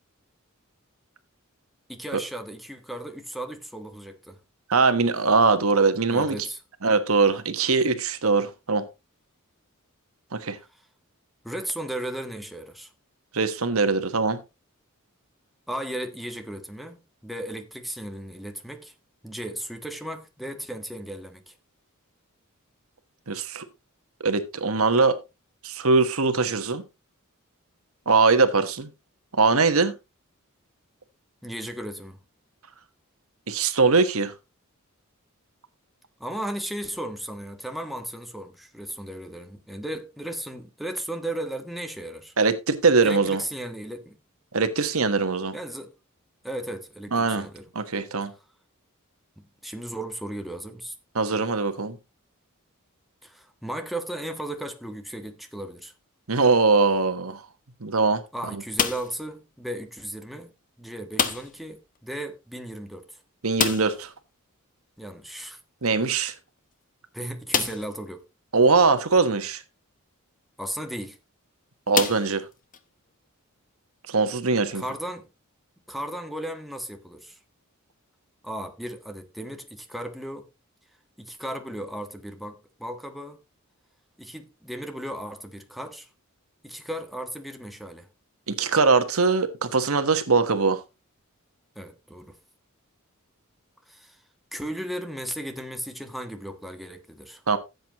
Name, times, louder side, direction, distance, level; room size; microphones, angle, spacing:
voice 1, 1.9-4.4 6.1-6.6 11.4-12.9 15.7-18.9 19.2-21.5 31.4-32.2 36.2-42.3 43.0-44.2 45.5-45.9 46.4-47.7 48.2-48.3 49.4-50.9 53.2-55.9 58.3-60.5 60.8-63.2 65.0-65.6 67.1-68.2 70.6-71.2 74.7-75.3 75.9-77.4 78.4-80.4 81.2-83.4 84.2-86.1 86.6-88.1 91.7-92.3 93.9-94.2 94.5-97.4, right 1 dB, ahead, 1.4 m, -35 dB
voice 2, 4.7-6.4 6.8-8.8 10.3-10.6 13.3-14.4 23.3-23.6 24.2-25.2 25.6-26.8 28.1-28.9 29.4-29.9 33.5-34.3 42.4-43.4 44.5-45.5 47.1-47.4 47.7-48.3 51.1-52.0 56.3-57.4 57.8-58.2 58.5-58.6 63.4-64.1 65.8-66.3 68.5-69.6 71.9-72.4 74.1-74.8 88.5-90.8 97.5-97.6, right 4 dB, 75° right, 1.3 m, -21 dB
sound 1, 58.7-59.3 61.1-61.7 61.9-62.0 62.4-62.5 63.5-64.1 65.9-66.0 66.6-66.7 67.5-68.0 68.7-68.8 70.8-71.0 71.9-72.8, left 7 dB, 40° left, 1.1 m, -27 dB
15.5 x 8.0 x 3.0 m
head